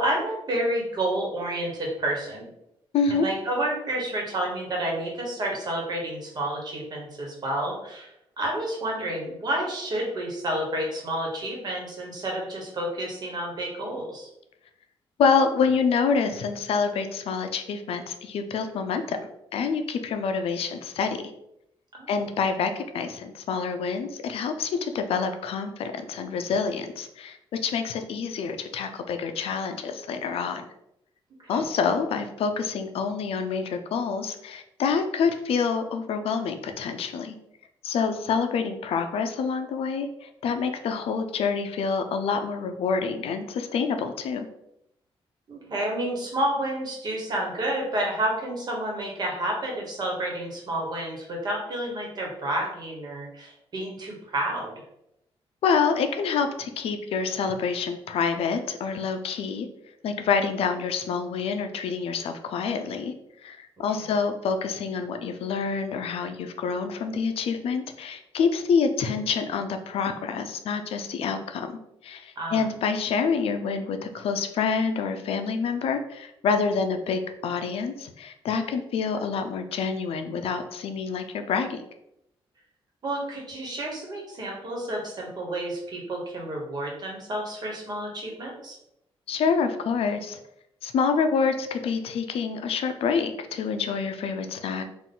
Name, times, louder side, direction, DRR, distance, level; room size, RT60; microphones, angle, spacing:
voice 1, 0.0-2.5 3.1-14.3 21.9-22.2 31.4-31.7 45.5-54.7 63.8-64.1 72.4-72.6 83.0-88.8, right 1 dB, 40° right, -1 dB, 1.2 m, -30 dB
voice 2, 2.9-3.2 15.2-19.2 19.5-21.2 22.1-30.6 31.5-37.3 37.8-44.5 55.6-59.7 60.0-63.1 63.4-81.8 89.3-90.4 90.8-94.9, left 5 dB, 70° left, 7 dB, 0.4 m, -27 dB
4.0 x 2.4 x 3.7 m, 0.80 s
wide cardioid pair, 150°, 10 cm